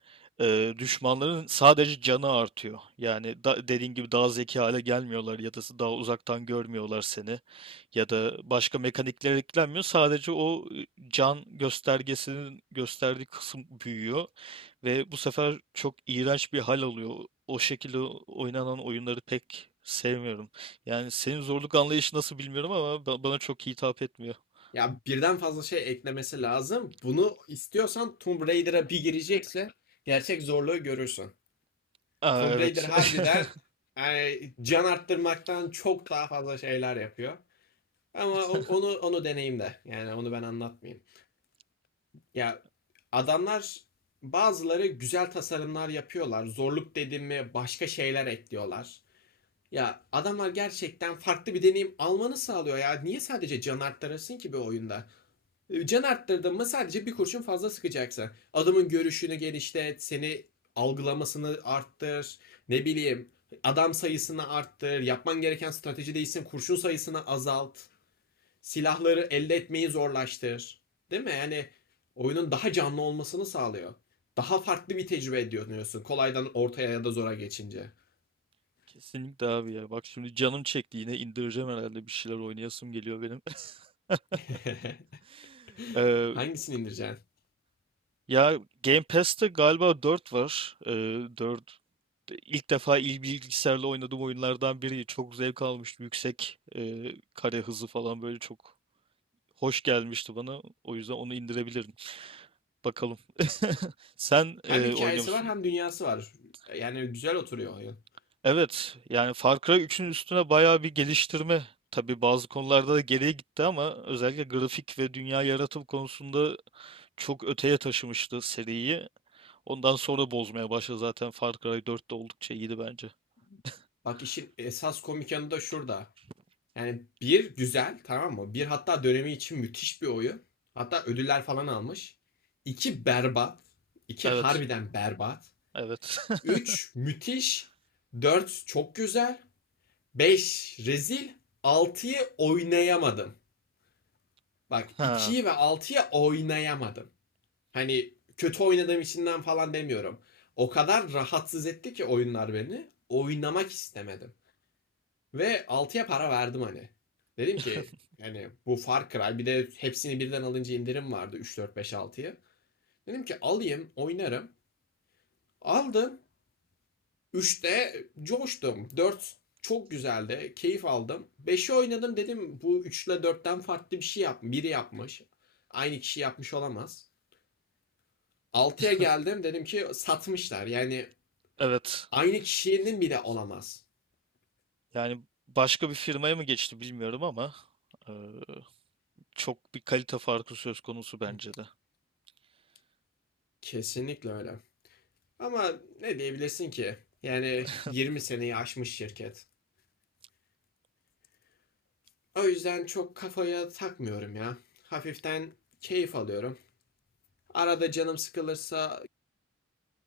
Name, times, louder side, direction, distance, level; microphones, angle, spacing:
voice 1, 0.1-24.7 32.2-33.5 38.5-38.7 79.0-83.8 84.1-84.2 85.3-85.7 85.9-86.4 88.3-91.8 92.3-98.5 99.6-102.5 102.8-103.9 104.2-105.4 108.4-119.1 119.4-123.1 123.6-123.8 134.2-134.4 135.7-136.8 145.0-145.3 157.6-157.7 178.8-178.9 181.6-182.1 184.9-185.2 185.6-187.6 188.1-188.6 189.4-189.5 189.9-191.7 197.6-197.9, right 4 dB, 30° right, 0.4 m, -29 dB
voice 2, 24.7-29.7 30.1-31.3 32.4-33.5 34.0-37.4 38.1-41.0 42.3-42.6 43.1-43.8 44.2-49.0 49.7-55.0 55.7-60.4 60.8-63.3 63.6-67.8 68.6-70.7 71.1-71.7 72.2-73.9 74.4-77.9 84.7-85.0 85.8-86.0 86.4-87.2 104.7-106.3 106.7-108.0 124.0-126.1 126.8-130.4 130.8-132.1 132.7-133.6 134.1-135.4 136.4-137.7 138.1-139.4 140.1-141.3 141.6-143.3 144.7-147.1 147.7-148.1 148.4-150.2 150.6-154.3 155.3-156.9 157.4-157.9 158.2-162.4 163.1-164.5 165.6-166.2 167.3-169.3 169.6-175.2 175.7-177.0 178.5-181.1 182.1-183.8 191.3-191.4 193.6-194.6 195.4-199.3 202.3-204.6 204.9-205.5 205.8-206.6 207.5-209.1, left 5 dB, 50° left, 0.6 m, -29 dB
head